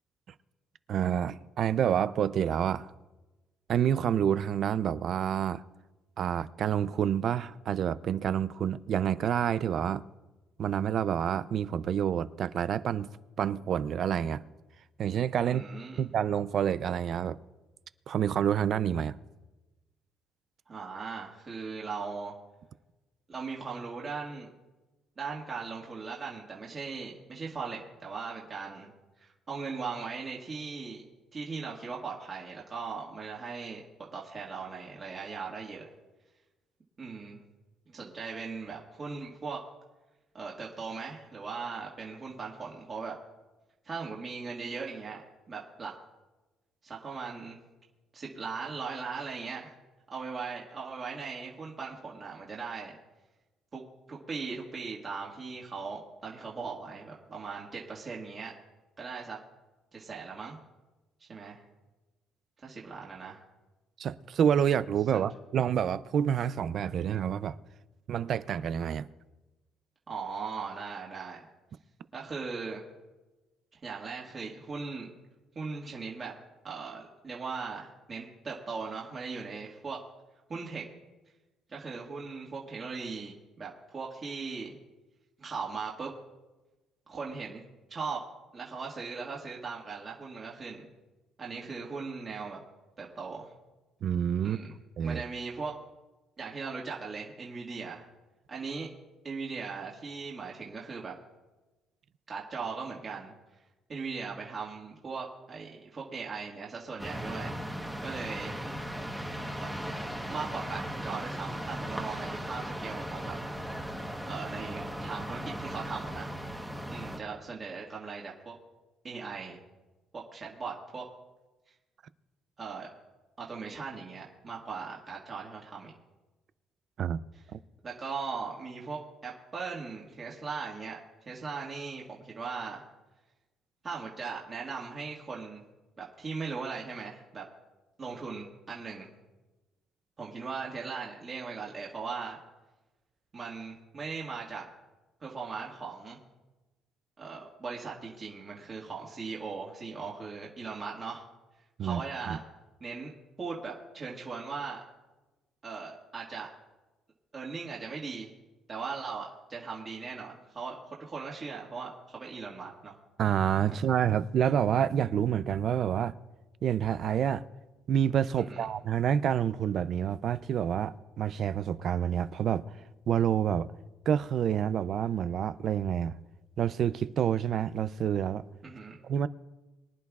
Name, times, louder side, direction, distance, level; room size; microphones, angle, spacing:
voice 1, 0.9-2.9 3.7-5.6 6.2-10.0 10.6-13.1 13.4-14.4 15.0-15.6 16.0-17.4 18.1-19.2 64.0-67.6 68.1-69.1 94.0-94.6 95.0-95.2 127.0-127.2 127.5-127.6 151.8-152.0 152.3-152.4 163.2-166.1 166.6-167.4 167.9-172.6 173.1-173.7 174.1-176.1 176.6-178.4 179.0-179.3, right 9 dB, 55° right, 0.4 m, -28 dB
voice 2, 15.4-16.1 20.7-22.3 23.3-24.5 25.2-28.9 29.2-31.0 31.3-33.8 34.1-35.9 37.0-37.4 37.9-39.6 40.3-43.1 43.8-45.2 45.5-45.9 46.8-47.6 48.1-49.7 50.1-52.9 53.7-53.8 54.1-58.5 59.0-59.4 59.9-60.6 61.3-61.6 62.6-63.4 65.1-65.2 70.1-71.4 72.1-72.8 73.8-75.1 75.6-76.4 76.6-80.0 80.5-80.8 81.7-84.8 85.4-86.1 87.1-87.6 87.9-88.2 88.5-90.9 91.4-92.6 93.0-93.5 94.4-94.7 95.0-95.7 96.4-98.1 98.5-98.9 99.2-101.1 102.3-103.3 103.9-107.5 108.0-108.6 109.6-109.7 110.3-113.4 114.3-116.3 116.9-118.6 119.0-119.6 120.1-121.1 122.6-122.9 123.4-125.9 127.8-131.0 131.3-132.8 133.8-135.6 136.0-137.4 138.0-139.1 140.2-142.4 143.3-144.6 145.2-146.2 147.2-151.2 151.8-152.4 152.8-153.1 153.4-154.8 155.6-156.5 157.3-158.3 158.7-163.0 163.7-163.9 168.4-168.7 178.6-179.0, right 5 dB, 30° right, 1.7 m, -39 dB
sound 1, 107.0-117.2, equal, ahead, 1.1 m, -37 dB
23.5 x 10.5 x 2.4 m
cardioid pair, 130°, 0 cm